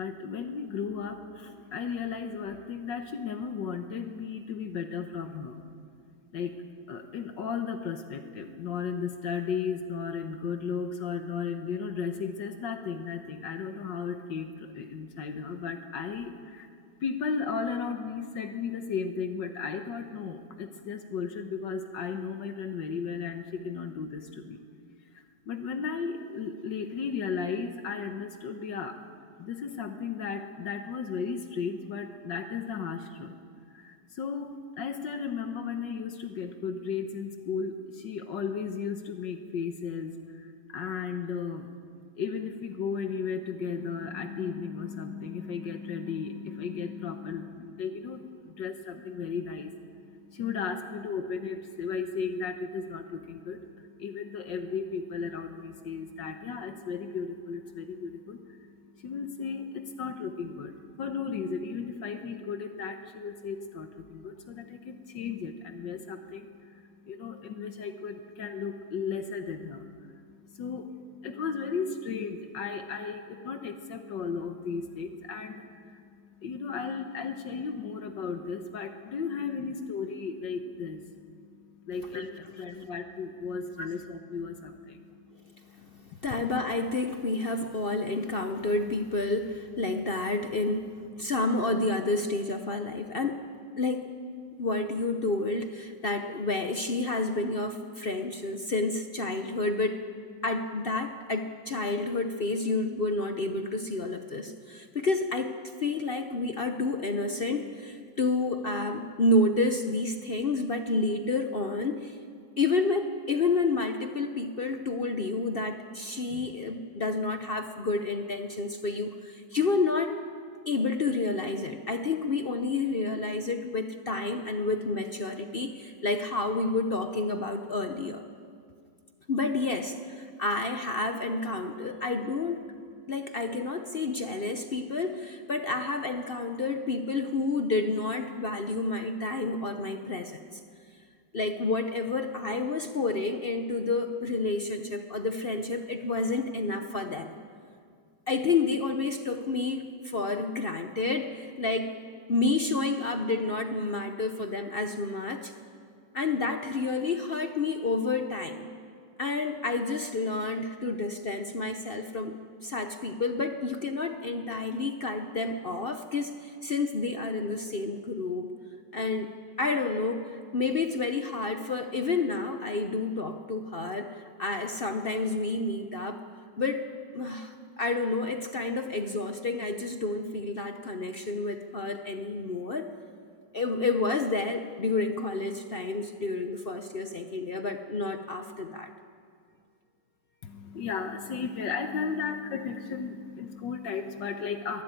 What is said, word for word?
But when we grew up, I realized one thing that she never wanted me to be better from her. Like uh, in all the perspective, nor in the studies, nor in good looks, or nor in you know dressing sense, nothing, nothing. I don't know how it came to, inside her, but I people all around me said me the same thing, but I thought no, it's just bullshit because I know my friend very well and she cannot do this to me. But when I l- lately realized, I understood, yeah, this is something that that was very strange, but that is the harsh truth. So I still remember when I used to get good grades in school, she always used to make faces, and uh, even if we go anywhere together at evening or something, if I get ready, if I get proper, like you know, dress something very nice, she would ask me to open it by saying that it is not looking good. Even though every people around me says that yeah, it's very beautiful, it's very beautiful, she will say it's not looking good for no reason. Even if I feel good in that, she will say it's not looking good so that I can change it and wear something, you know, in which I could can look lesser than her. So it was very strange. I I could not accept all of these things, and you know, I'll I'll share you more about this. But do you have any story like this, like any friend that was jealous of you or something? Taiba, I think we have all encountered people like that in some or the other stage of our life. And like what you told, that where she has been your friend since childhood, but at that at childhood phase you were not able to see all of this, because I feel like we are too innocent to um, notice these things, but later on, even when even when multiple people told you that she uh, does not have good intentions for you, you are not able to realize it. I think we only realize it with time and with maturity, like how we were talking about earlier. But yes, I have encountered, I don't, like, I cannot say jealous people, but I have encountered people who did not value my time or my presence. Like whatever I was pouring into the relationship or the friendship, it wasn't enough for them. I think they always took me for granted. Like me showing up did not matter for them as much. And that really hurt me over time. And I just learned to distance myself from such people. But you cannot entirely cut them off, because since they are in the same group, and I don't know, maybe it's very hard for, even now I do talk to her. I, sometimes we meet up, but I don't know, it's kind of exhausting. I just don't feel that connection with her anymore. It, it was there during college times, during the first year, second year, but not after that. Yeah, same here. I felt that connection in school times, but like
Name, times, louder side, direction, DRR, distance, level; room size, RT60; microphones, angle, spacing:
voice 1, 0.0-5.6 6.3-6.6 6.9-16.7 17.0-24.6 25.1-29.0 29.4-33.3 33.7-41.7 42.2-86.2 190.4-194.8, left 6 dB, 70° left, 7 dB, 1.7 m, -35 dB
voice 2, 86.2-93.4 93.8-94.1 94.6-100.0 100.4-112.2 112.6-120.1 120.7-128.2 129.3-132.6 133.1-140.6 141.3-147.3 148.3-151.9 152.3-155.5 156.1-158.7 159.2-168.5 168.9-176.2 176.6-176.9 177.1-182.9 183.5-188.9, left 3 dB, 55° left, 7 dB, 0.6 m, -30 dB
22.5 x 13.0 x 9.1 m, 2.2 s
omnidirectional pair, 2.1 m